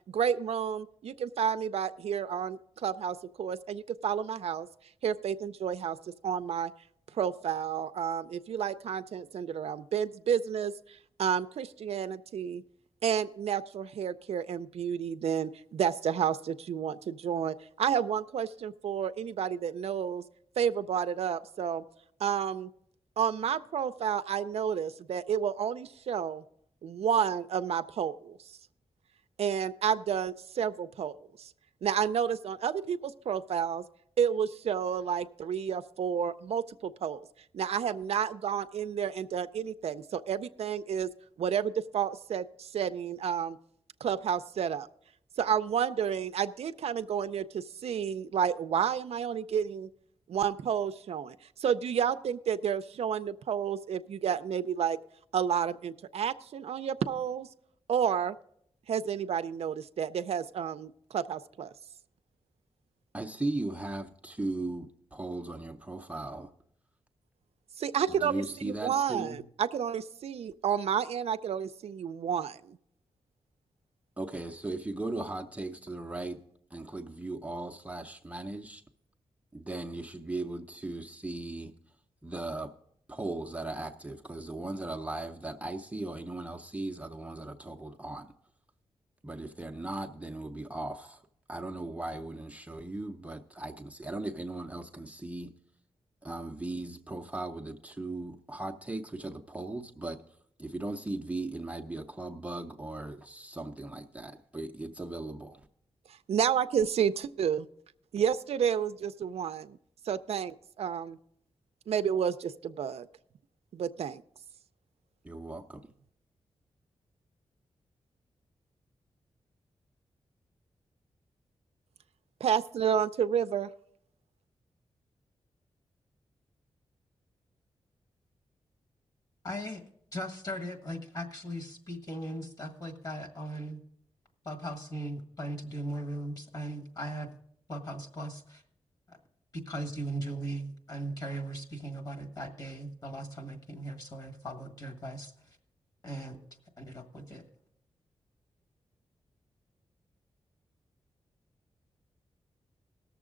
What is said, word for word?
Great room. You can find me by here on Clubhouse, of course, and you can follow my house, Hair, Faith, and Joy House, that's on my profile. Um, if you like content centered around business, um, Christianity, and natural hair care and beauty, then that's the house that you want to join. I have one question for anybody that knows. Favor brought it up. So um, on my profile, I noticed that it will only show one of my polls. And I've done several polls. Now, I noticed on other people's profiles, it will show like three or four multiple polls. Now, I have not gone in there and done anything. So everything is whatever default set setting um, Clubhouse set up. So I'm wondering, I did kind of go in there to see, like, why am I only getting one poll showing? So do y'all think that they're showing the polls if you got maybe like a lot of interaction on your polls? Or has anybody noticed that that has um, Clubhouse Plus? I see you have two polls on your profile. See, I can only see one. I can only see, on my end, I can only see one. Okay, so if you go to Hot Takes to the right and click View All slash Manage, then you should be able to see the polls that are active, because the ones that are live that I see or anyone else sees are the ones that are toggled on. But if they're not, then it will be off. I don't know why it wouldn't show you, but I can see. I don't know if anyone else can see um, V's profile with the two hot takes, which are the polls. But if you don't see V, it might be a club bug or something like that. But it's available. Now I can see two. Yesterday it was just a one. So thanks. Um, maybe it was just a bug, but thanks. You're welcome. Passing it on to River. I just started like actually speaking and stuff like that on Clubhouse and plan to do more rooms. And I have Clubhouse Plus because you and Julie and Carrie were speaking about it that day, the last time I came here. So I followed your advice and ended up with it.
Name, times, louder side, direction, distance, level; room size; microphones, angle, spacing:
voice 1, 0.1-4.7 5.0-6.0 6.2-6.7 7.1-12.6 13.0-20.2 20.6-21.8 22.2-22.7 23.2-26.4 26.8-28.4 29.4-31.1 31.4-31.5 31.8-33.8 34.2-37.3 37.5-41.1 41.4-43.6 44.0-44.9 45.4-49.9 50.3-55.0 55.3-57.5 57.9-58.4 58.9-61.7 67.8-72.8 106.3-107.7 108.1-109.8 110.1-111.2 111.9-113.1 113.7-114.2 122.4-123.7, right 8 dB, 70° right, 0.4 m, -30 dB
voice 2, 63.1-66.5 68.1-69.4 74.2-76.4 76.7-78.8 79.5-81.7 82.2-82.7 83.1-88.3 89.2-91.2 91.5-95.5 96.2-100.2 100.6-105.7 115.2-115.9, right 2 dB, 10° right, 0.6 m, -38 dB
voice 3, 129.4-129.8 130.1-133.8 134.4-137.4 137.7-138.6 139.1-139.2 139.6-145.6 146.0-146.4 146.8-147.4, right 1 dB, 35° left, 1.6 m, -38 dB
18.0 x 7.1 x 3.7 m
wide cardioid pair, 105°, 11 cm